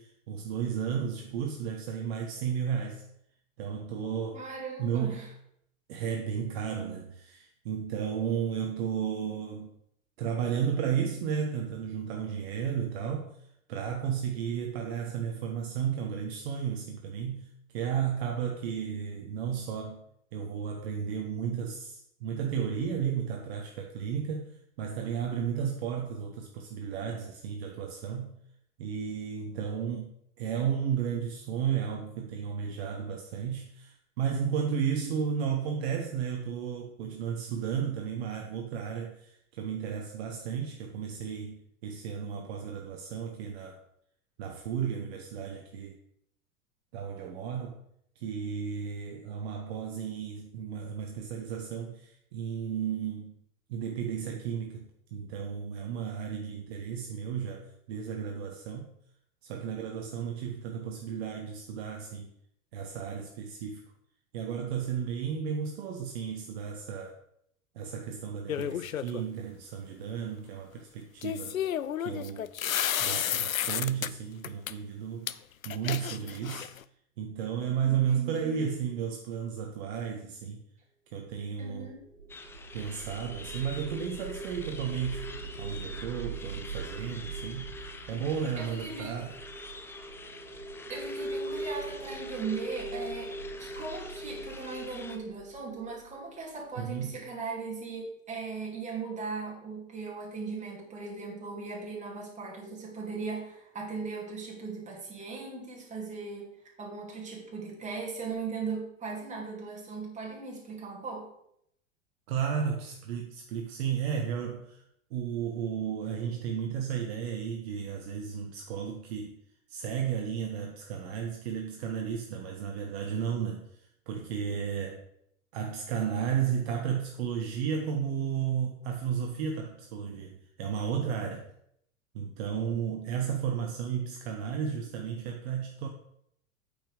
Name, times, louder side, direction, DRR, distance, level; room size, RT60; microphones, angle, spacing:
voice 1, 0.0-3.0 3.6-4.4 4.8-5.2 5.9-9.7 10.2-13.3 13.7-17.5 17.7-20.0 20.3-24.5 24.8-28.3 28.8-43.8 44.4-46.0 46.9-47.8 48.2-53.3 53.7-58.9 59.4-62.3 62.7-63.8 64.3-67.1 67.8-71.6 72.0-72.5 73.0-75.3 75.6-76.7 77.2-80.6 81.1-81.9 82.7-85.3 85.6-87.7 88.1-89.4 96.8-97.2 112.3-114.8 115.1-119.4 119.7-123.7 124.1-125.1 125.5-131.5 132.1-135.9, right 7 dB, 50° right, 2 dB, 1.1 m, -33 dB
voice 2, 4.3-5.3 77.8-78.6 81.6-82.0 88.6-89.2 90.9-106.5 106.8-111.3, right 4 dB, 20° right, -3 dB, 2.9 m, -38 dB
sound 1, 68.5-69.2 71.2-74.1 74.4-74.7 75.3-75.4 75.6-76.8, left 10 dB, 80° left, 0.5 m, -31 dB
sound 2, 81.8-96.9, right 3 dB, 85° right, 1.0 m, -41 dB
sound 3, 82.3-95.2, left 3 dB, 5° left, 0.5 m, -47 dB
8.7 x 5.4 x 5.1 m, 0.72 s
figure-of-eight pair, 90°, 40 cm